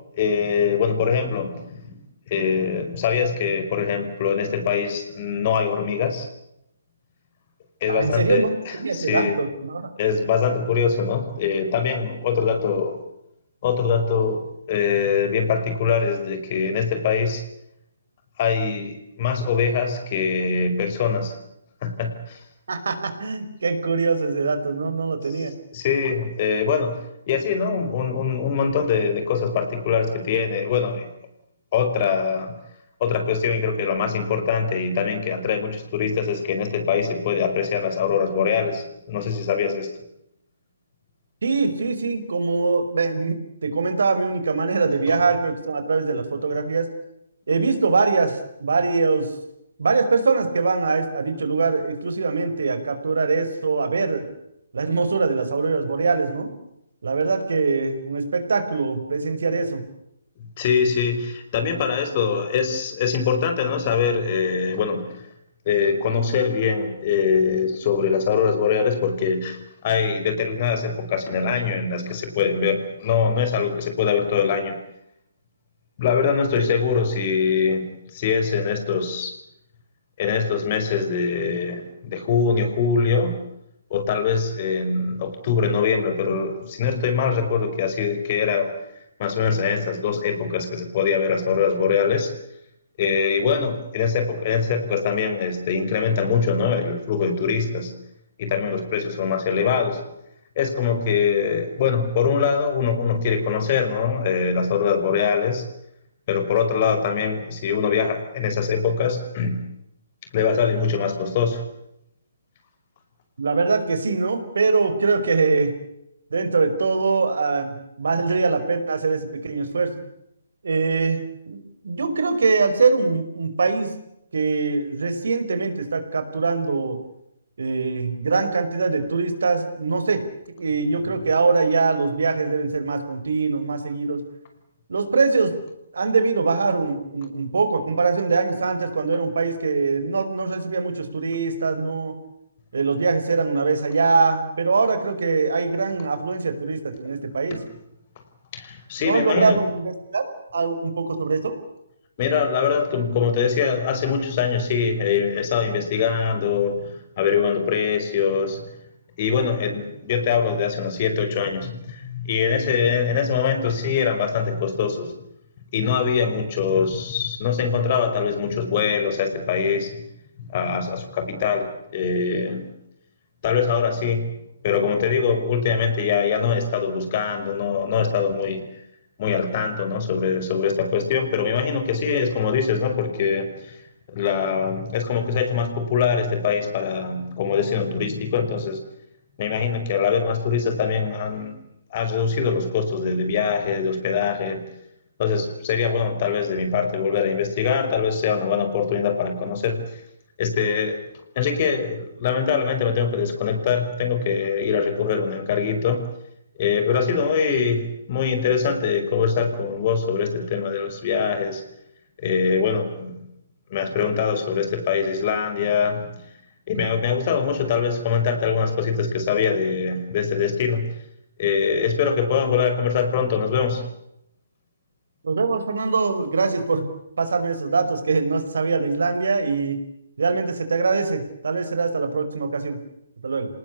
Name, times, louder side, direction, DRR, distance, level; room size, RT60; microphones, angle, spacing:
voice 1, 0.1-2.0 2.3-6.3 7.8-9.4 10.0-13.0 13.6-17.4 18.4-21.3 21.8-22.4 25.4-25.5 25.7-31.1 31.7-32.5 33.0-39.9 60.6-65.1 65.7-74.8 76.0-79.3 80.2-83.4 83.9-88.7 89.2-92.3 93.0-97.9 98.4-100.0 100.6-105.7 106.3-109.6 110.3-111.6 147.5-147.6 148.5-149.6 152.2-156.8 157.2-158.6 159.2-165.1 165.7-170.0 170.4-172.7 173.4-174.3 174.6-178.6 179.2-183.8 184.1-188.8 189.4-191.6 191.9-194.6 195.2-200.0 200.4-201.0 201.4-206.1 206.6-211.6 212.2-213.2 213.7-216.2 216.7-220.9 221.4-223.8, left 6 dB, 40° left, 7 dB, 5.2 m, -23 dB
voice 2, 7.9-9.9 22.7-25.5 41.4-46.9 47.5-49.3 49.8-54.3 54.7-56.5 57.0-59.8 76.6-76.7 113.4-115.7 116.3-119.9 120.6-123.9 124.3-127.0 127.6-130.2 130.6-134.2 134.9-135.5 135.9-142.1 142.7-147.6 149.0-150.2 150.5-151.5 225.2-226.8 227.2-229.8 230.2-232.8 233.2-233.5, right 4 dB, 65° right, 9 dB, 5.1 m, -22 dB
27.5 x 19.0 x 8.5 m, 0.80 s
figure-of-eight pair, 145°, 0 cm